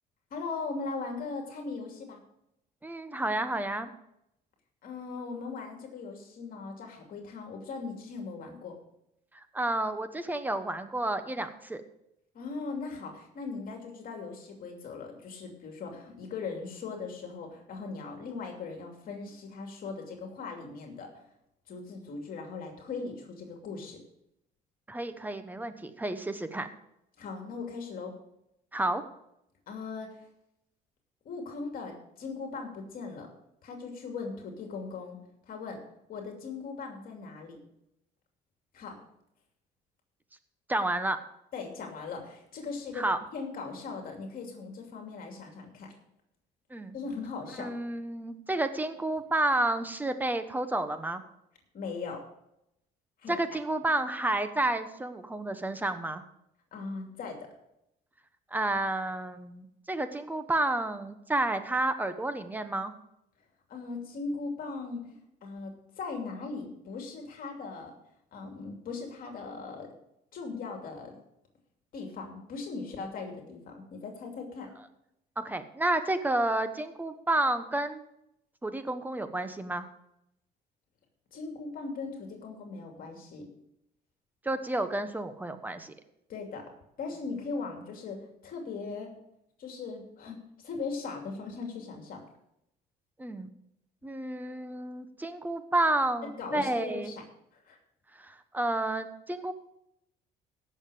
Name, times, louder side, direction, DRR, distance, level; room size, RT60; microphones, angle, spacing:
voice 1, 0.3-2.2 4.8-8.8 12.3-21.1 21.7-24.0 27.2-28.1 29.7-30.3 31.2-33.3 33.6-35.2 35.5-35.8 36.1-37.6 38.7-39.0 41.5-43.0 43.3-45.9 46.9-47.7 51.7-52.2 53.2-53.4 56.7-57.5 63.7-67.9 68.3-69.9 70.3-71.1 71.9-74.7 81.3-83.5 86.3-86.7 87.0-89.1 89.6-90.4 90.6-92.2 96.4-97.2 97.5-97.8, left 4 dB, 55° left, 2 dB, 2.7 m, -39 dB
voice 2, 2.8-3.9 9.3-11.8 24.9-26.7 28.7-29.0 40.7-41.2 43.0-43.2 46.7-46.9 47.6-51.2 53.3-56.2 58.5-62.9 75.4-78.0 78.6-79.9 84.4-85.9 93.2-93.5 94.0-97.1 98.2-99.5, right 2 dB, 10° right, 10 dB, 1.1 m, -30 dB
17.0 x 6.6 x 5.0 m, 0.81 s
cardioid pair, 110°, 17 cm